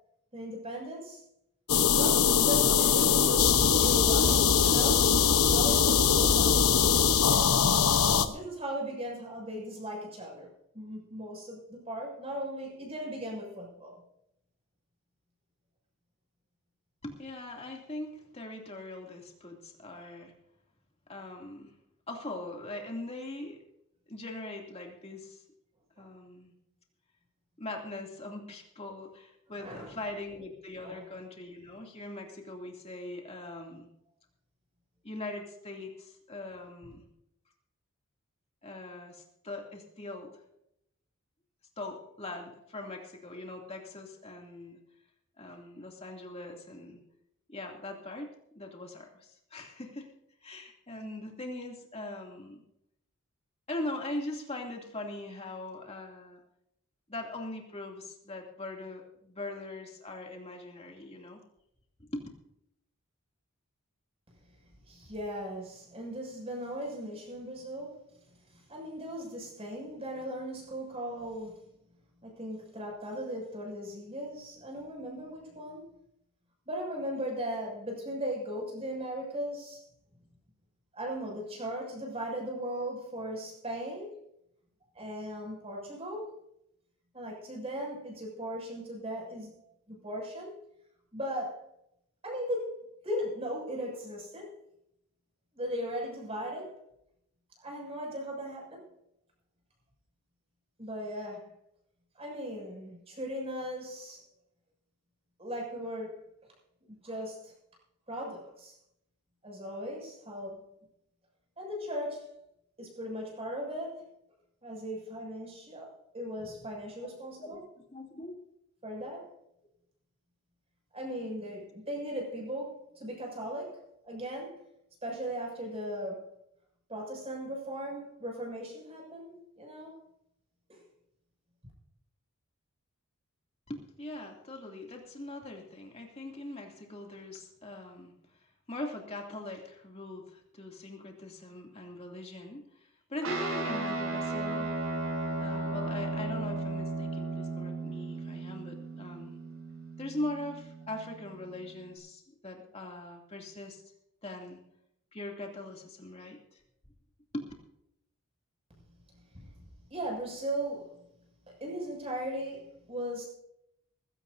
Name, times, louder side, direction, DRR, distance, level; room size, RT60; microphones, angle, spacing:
voice 1, 0.3-1.2 1.9-5.1 5.5-6.7 7.2-7.5 8.3-10.5 10.7-13.9 26.0-26.1 29.6-30.0 30.8-31.1 64.9-68.0 68.5-71.6 72.2-75.9 76.6-79.8 80.9-84.2 84.9-86.3 87.1-90.6 91.1-91.6 92.2-92.7 93.0-94.6 95.5-96.8 97.6-98.9 100.8-101.5 102.1-104.2 105.4-106.2 106.8-107.5 108.1-108.7 109.4-110.7 111.6-112.3 112.8-114.1 114.6-117.6 118.8-119.3 120.9-124.6 125.0-126.2 126.9-129.9 130.7-130.8 158.7-158.8 159.3-159.5 159.9-161.0 161.5-163.3, equal, 30° right, 0 dB, 6.7 m, -38 dB
sound 1, 1.7-8.3, left 7 dB, 85° left, 1.0 m, -22 dB
voice 2, 17.0-20.3 21.1-21.7 22.1-23.6 24.1-25.4 26.0-26.5 27.6-33.9 35.0-37.1 38.6-40.3 41.8-44.8 45.4-47.0 47.5-50.1 50.4-52.6 53.7-56.4 57.1-61.4 62.0-62.2 117.4-117.6 117.9-118.4 133.7-138.1 138.7-144.7 145.4-149.4 150.0-153.8 154.2-154.6 155.1-156.6 157.3-157.4, left 2 dB, 30° left, 1 dB, 2.7 m, -41 dB
Guitar, 143.2-152.0, right 2 dB, 75° right, 7.5 m, -35 dB
20.0 x 16.5 x 2.7 m, 0.78 s
head